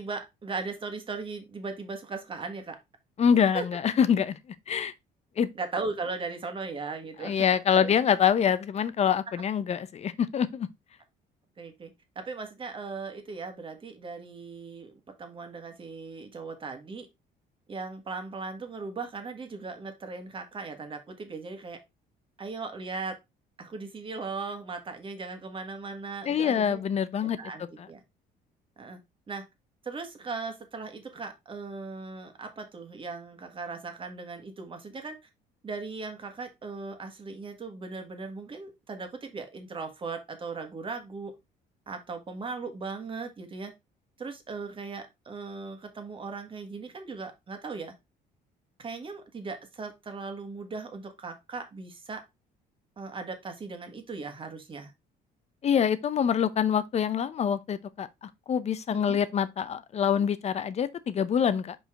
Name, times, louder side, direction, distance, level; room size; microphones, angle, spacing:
voice 1, 0.0-2.8 3.5-3.6 5.5-7.3 7.7-8.0 11.6-17.1 17.7-21.8 22.4-23.2 23.6-26.8 27.2-28.0 28.8-29.0 29.3-29.4 29.8-35.2 35.6-41.3 41.9-43.7 44.2-47.9 48.8-52.2 53.0-54.9 58.9-59.2, right 4 dB, 30° right, 1.7 m, -38 dB
voice 2, 3.2-4.4 4.7-4.9 5.4-5.5 7.2-10.7 26.2-27.4 55.6-61.8, left 8 dB, 40° left, 0.7 m, -25 dB
5.2 x 4.9 x 3.7 m
cardioid pair, 110°, 17 cm